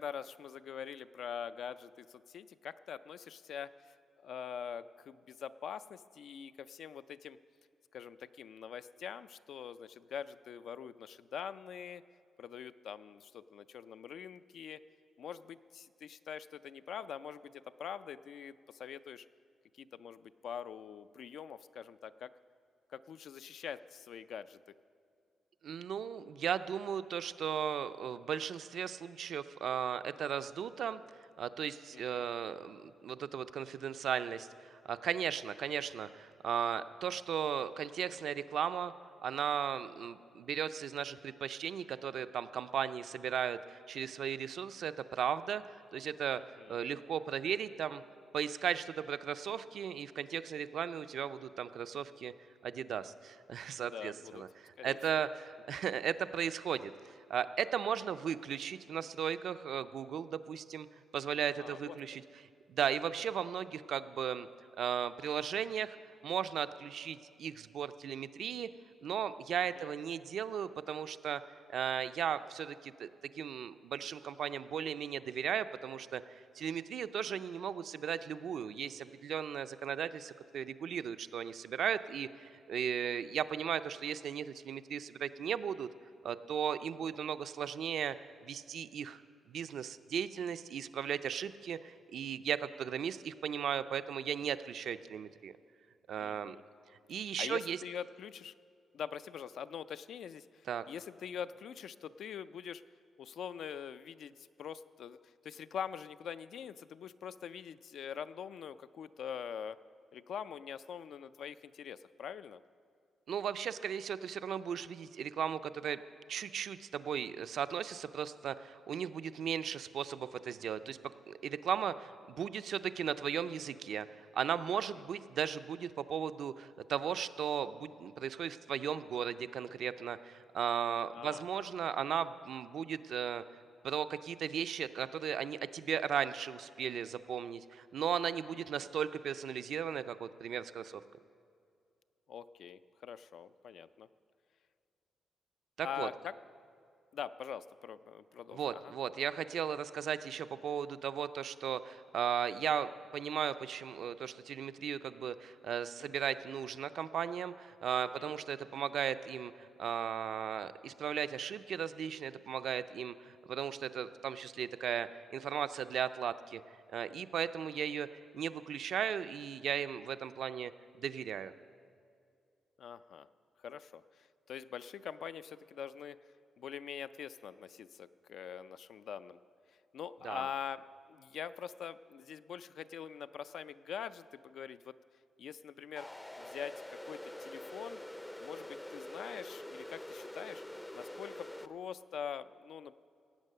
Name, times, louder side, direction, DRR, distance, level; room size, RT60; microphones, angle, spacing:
voice 1, 0.0-4.0 4.2-7.4 7.9-12.0 12.4-14.8 15.2-19.3 19.8-22.3 22.9-24.6 31.9-32.3 46.4-46.8 53.8-54.4 54.8-55.3 55.7-55.8 61.6-62.0 69.7-69.9 87.0-87.2 96.2-96.6 97.4-98.5 98.9-102.8 103.2-109.8 110.1-112.6 124.9-125.0 131.1-131.7 138.5-138.9 142.3-144.1 145.8-146.3 147.1-148.9 156.0-156.1 158.2-158.3 172.8-173.3 173.6-176.2 176.6-179.4 179.9-185.0 185.4-186.1 186.4-188.0 188.4-190.6 190.9-192.9, left 8 dB, 70° left, 14 dB, 0.4 m, -44 dB
voice 2, 25.6-31.0 31.4-38.9 39.2-48.0 48.3-52.3 52.6-56.9 57.3-60.9 61.1-62.2 62.7-64.5 64.8-66.0 66.2-68.7 69.0-71.4 71.7-73.1 73.3-85.9 86.2-88.2 88.4-89.2 89.5-95.6 96.1-96.6 97.1-97.8 100.7-100.8 113.3-116.0 116.3-121.0 121.3-124.1 124.3-133.4 133.8-141.0 145.8-146.1 148.5-166.6 166.9-168.1 168.3-170.7 171.0-171.5 180.2-180.5, right 8 dB, 65° right, 12 dB, 0.4 m, -36 dB
sound 1, 186.0-191.7, left 1 dB, 10° left, 0.5 m, -46 dB
17.5 x 8.2 x 6.6 m, 2.3 s
cardioid pair, 135°, 0 cm